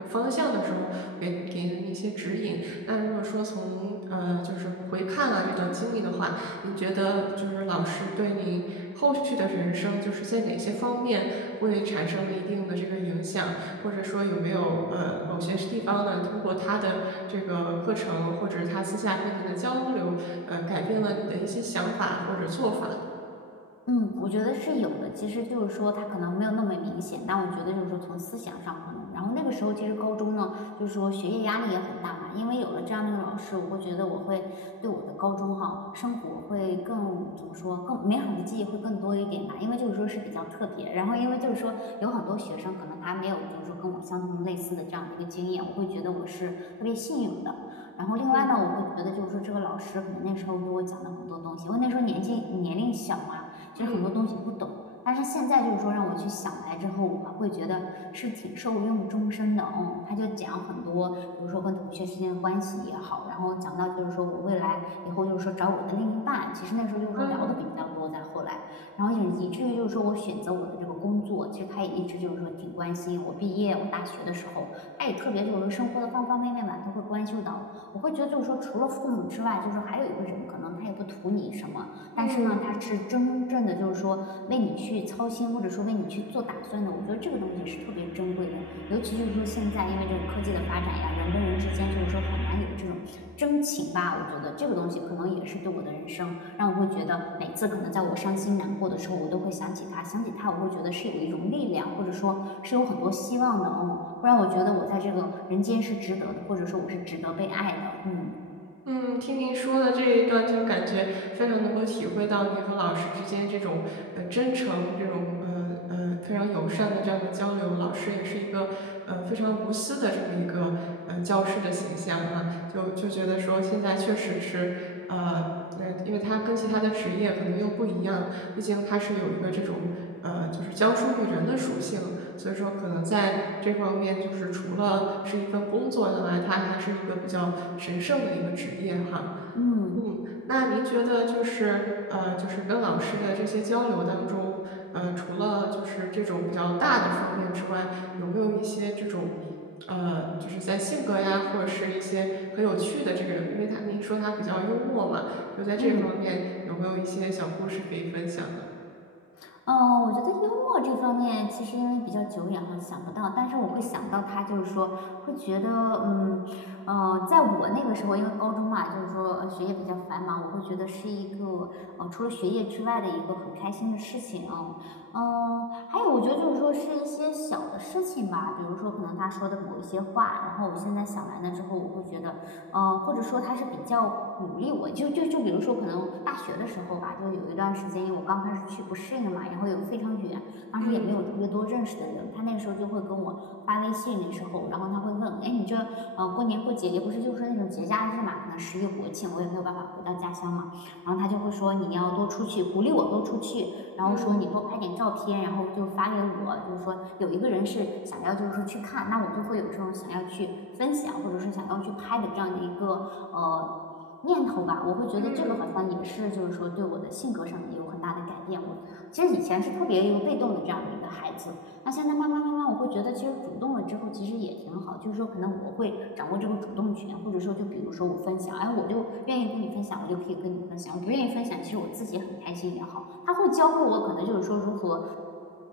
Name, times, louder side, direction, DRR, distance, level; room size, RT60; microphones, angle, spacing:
voice 1, 0.1-23.0 48.2-48.5 53.8-54.0 67.1-67.6 69.1-69.3 82.1-82.6 108.8-125.5 125.7-129.9 130.2-139.2 139.9-140.2 140.5-141.8 142.1-149.3 149.9-158.5 163.6-163.9 190.8-191.1 204.0-204.4 215.2-215.6, right 1 dB, 75° right, 1 dB, 1.1 m, -28 dB
voice 2, 23.9-54.7 55.1-64.8 65.0-77.6 77.9-88.6 88.9-108.3 139.5-140.0 155.8-156.1 159.4-184.1 184.4-190.4 190.7-193.3 193.7-210.5 210.8-213.7 214.2-221.5 221.9-225.9 226.2-235.2, left 3 dB, 80° left, 6 dB, 0.7 m, -29 dB
sound 1, 85.0-85.1 85.4-92.5, equal, 20° left, 2.0 m, -35 dB
13.5 x 4.7 x 3.6 m, 2.6 s
head